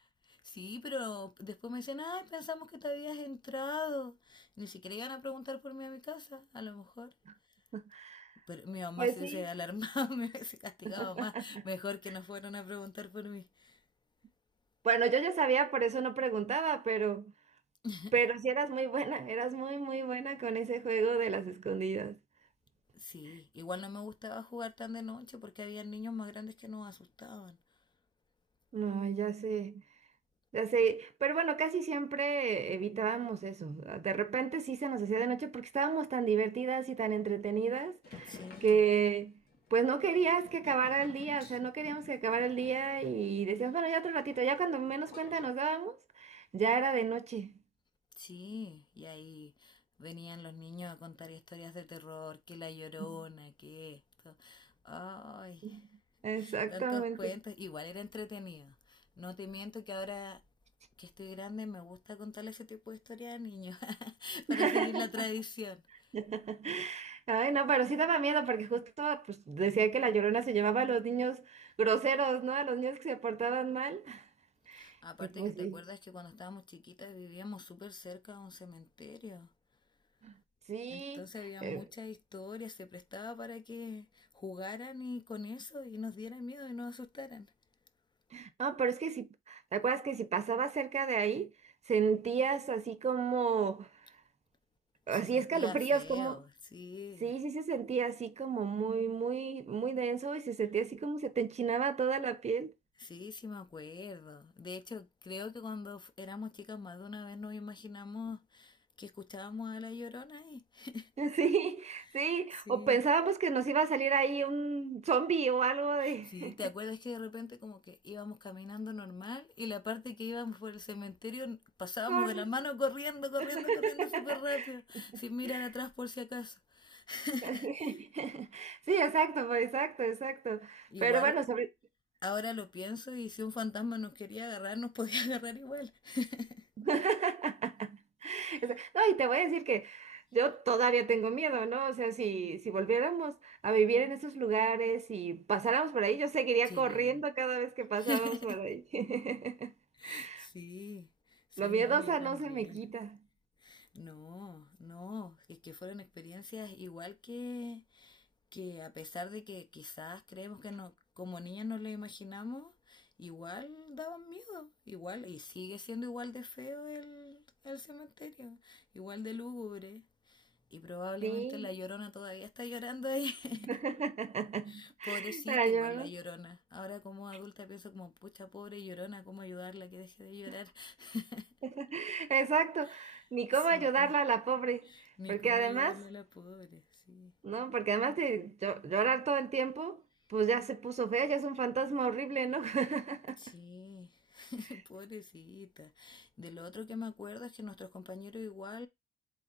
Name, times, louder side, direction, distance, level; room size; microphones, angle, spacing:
voice 1, 0.2-7.1 8.5-13.8 17.8-18.1 22.9-27.6 38.3-38.8 48.2-55.8 56.4-60.4 61.0-66.2 74.7-79.5 80.9-87.5 95.1-97.3 103.0-111.1 112.1-112.3 112.7-113.0 116.0-128.0 130.9-131.3 132.2-136.7 146.6-147.2 148.0-148.5 150.0-152.8 153.6-158.3 158.5-173.7 174.7-181.5 182.9-183.2 183.7-184.1 184.9-187.3 193.4-198.9, left 3 dB, 20° left, 0.7 m, -42 dB
voice 2, 7.7-8.3 9.0-9.4 11.0-11.4 14.8-17.3 18.1-22.2 28.7-29.8 30.5-39.3 39.7-47.5 53.1-53.2 55.6-55.8 56.2-57.3 64.5-65.1 66.1-74.2 74.7-74.9 75.2-75.8 80.2-80.3 80.7-81.2 81.6-81.8 88.3-91.5 91.9-93.9 95.1-96.4 97.2-102.7 111.2-116.5 122.1-122.4 123.7-124.2 124.5-124.6 127.4-131.7 136.9-149.7 150.0-150.5 151.6-153.2 171.2-171.7 173.7-176.1 180.5-180.6 181.8-184.9 185.3-186.0 187.4-190.0 190.3-193.4, right 6 dB, 35° right, 0.8 m, -32 dB
sound 1, 38.0-45.5, left 4 dB, 50° left, 1.5 m, -54 dB
3.9 x 3.0 x 4.3 m
cardioid pair, 90°, 20 cm